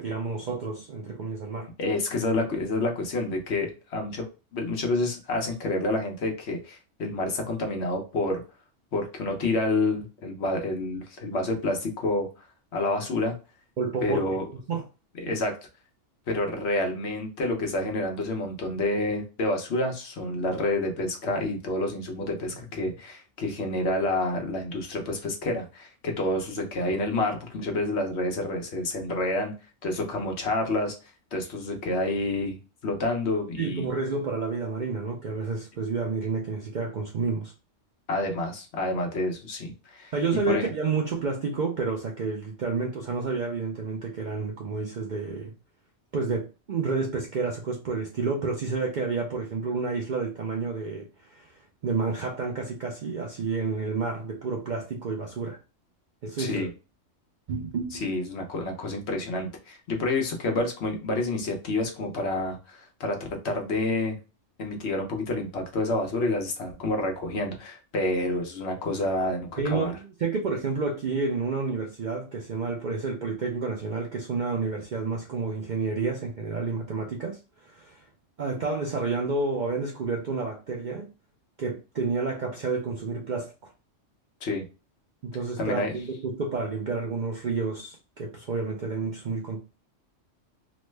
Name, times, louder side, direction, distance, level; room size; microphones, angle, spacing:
voice 1, 0.0-1.7 13.8-14.4 14.7-14.9 22.8-22.9 33.6-37.5 40.1-45.5 46.1-55.6 56.2-56.7 57.5-58.0 69.6-78.1 78.4-81.1 81.6-83.7 85.2-89.6, right 4 dB, 60° right, 0.5 m, -30 dB
voice 2, 1.8-4.3 4.5-8.4 8.9-12.3 12.7-13.3 14.0-14.4 15.2-15.5 16.3-29.5 29.8-30.9 31.3-32.6 32.8-33.9 38.1-40.1 40.5-40.7 56.4-56.7 57.9-64.2 64.6-69.9 84.4-84.6 85.6-85.9, left 2 dB, 60° left, 1.0 m, -28 dB
3.1 x 2.1 x 3.2 m
omnidirectional pair, 1.3 m